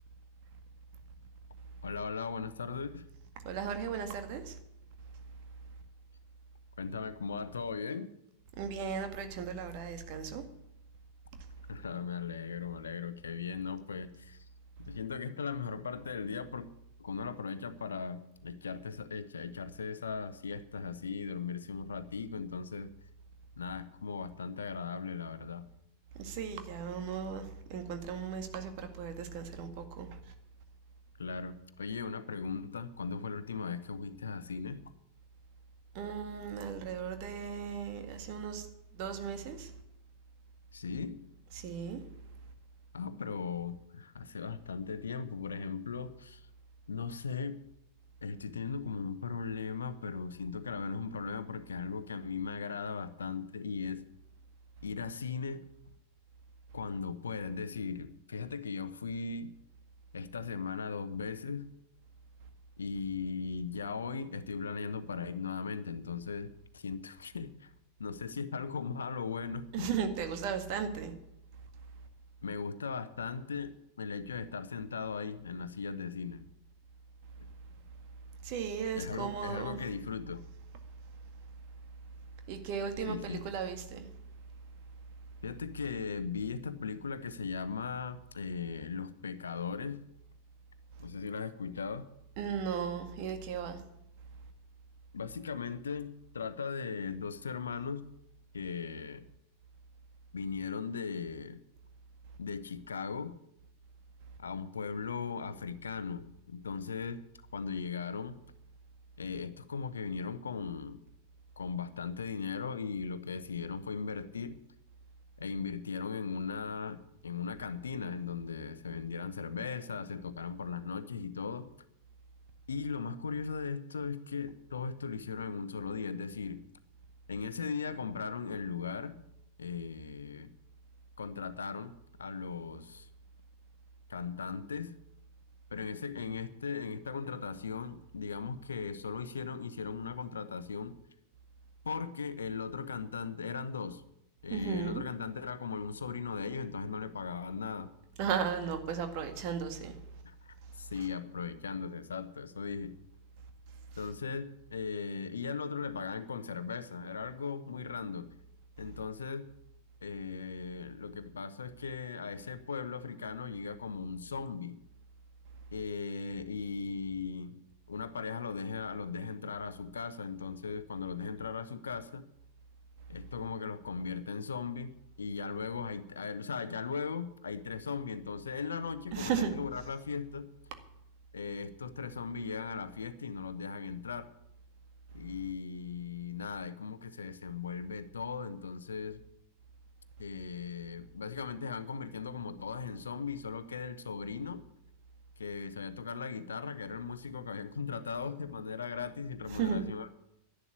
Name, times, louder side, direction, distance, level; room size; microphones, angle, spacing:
voice 1, 1.8-3.0 6.8-8.1 11.7-14.4 14.9-16.7 17.0-22.9 23.6-25.7 31.2-34.8 40.7-41.2 42.9-46.4 46.9-47.6 48.2-54.0 54.8-55.6 56.7-59.5 60.1-61.7 62.8-67.7 68.0-69.9 72.4-76.4 78.9-80.4 83.1-83.5 85.4-90.0 91.0-92.1 95.1-98.0 98.5-99.2 100.3-101.6 102.4-103.3 104.4-107.2 107.5-108.4 109.2-111.0 111.6-114.6 115.4-121.7 122.7-126.6 127.3-129.2 129.6-130.5 131.2-131.9 132.2-133.1 134.1-134.9 135.7-141.0 141.8-144.0 144.4-147.9 150.2-153.0 154.0-158.3 158.8-159.5 160.0-164.8 165.7-167.6 167.9-172.3 173.1-174.9 175.2-180.5 181.3-184.3 185.1-189.2 190.2-194.6 195.4-200.1, left 5 dB, 70° left, 0.9 m, -38 dB
voice 2, 3.4-4.6 8.6-10.4 26.1-30.1 35.9-38.7 38.9-39.7 41.5-42.0 69.7-71.1 78.4-79.8 82.5-84.1 92.4-93.8 144.5-145.0 148.2-150.0 150.9-151.1 153.9-154.1 179.1-179.6 199.5-199.9, right 7 dB, 45° right, 1.9 m, -36 dB
11.5 x 11.0 x 8.3 m
figure-of-eight pair, 90°, 0 cm